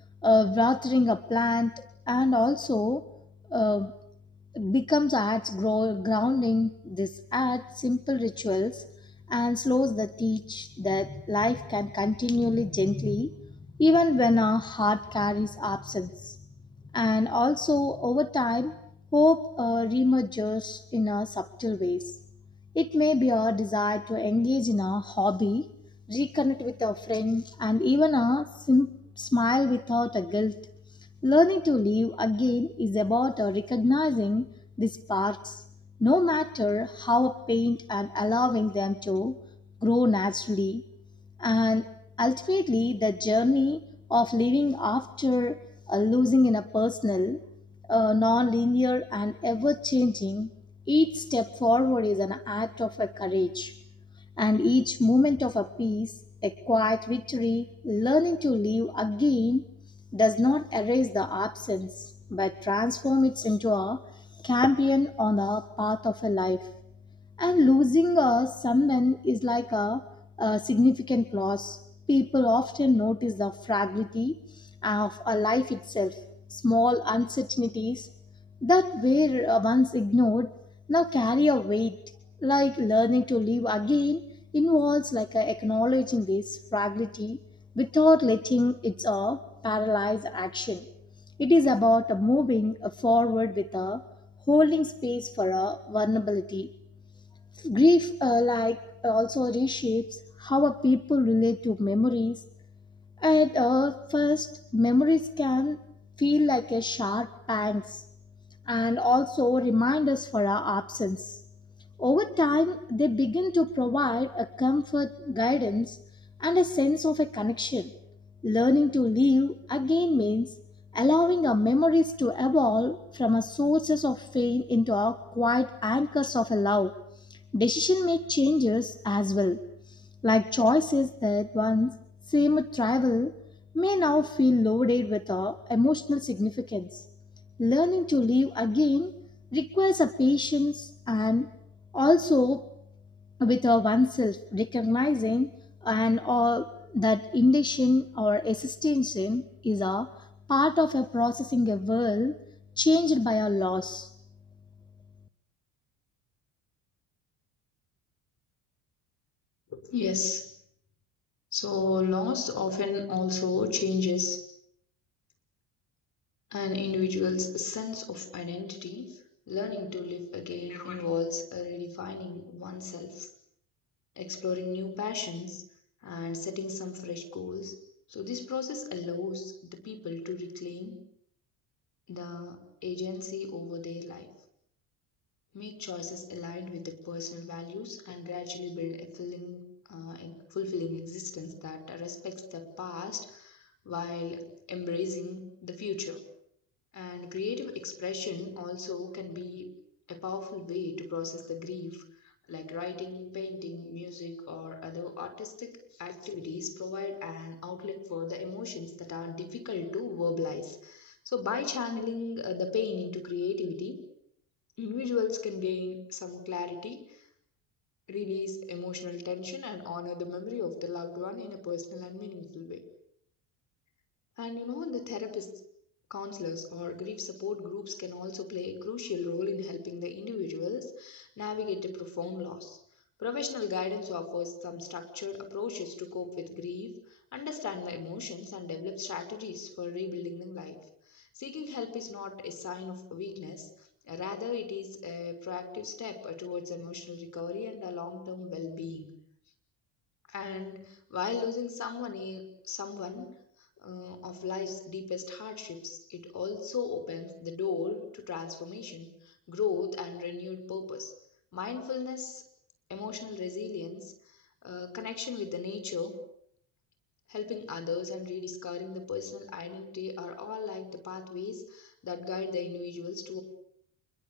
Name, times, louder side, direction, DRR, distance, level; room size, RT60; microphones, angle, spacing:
voice 1, 0.2-3.0 3.5-3.9 4.5-8.8 9.3-13.3 13.8-16.4 16.9-18.7 19.1-22.1 22.7-25.7 26.1-28.9 29.2-30.5 31.2-34.5 34.8-35.6 36.0-39.3 39.8-40.8 41.4-41.9 42.2-43.8 44.1-45.6 45.9-47.4 47.9-50.5 50.9-53.7 54.4-56.1 56.4-59.6 60.1-66.7 67.4-70.0 70.4-71.8 72.1-76.2 76.5-78.1 78.6-80.5 80.9-81.9 82.4-84.2 84.5-87.4 87.8-90.8 91.4-94.0 94.5-96.7 97.5-102.4 103.2-105.8 106.2-108.0 108.7-111.4 112.0-116.0 116.4-117.9 118.4-120.5 120.9-126.9 127.3-129.6 129.9-131.9 132.3-133.3 133.7-137.1 137.6-139.1 139.5-141.5 141.9-142.6 143.4-145.5 145.8-150.1 150.5-152.3 152.8-154.1, left 2 dB, 10° left, 12 dB, 1.4 m, -25 dB
voice 2, 159.7-160.5 161.5-164.5 166.5-173.3 174.2-175.6 176.0-177.8 178.1-181.0 182.1-184.3 185.5-189.6 189.9-196.2 196.9-199.7 200.1-202.0 202.5-214.0 214.8-217.3 218.1-222.8 224.4-225.5 226.1-232.8 233.2-240.8 241.1-249.1 250.3-253.4 253.8-261.1 261.5-262.4 262.9-266.1 267.3-273.4, left 6 dB, 45° left, 10 dB, 6.1 m, -35 dB
28.0 x 23.5 x 8.8 m, 0.73 s
hypercardioid pair, 70°, 38 cm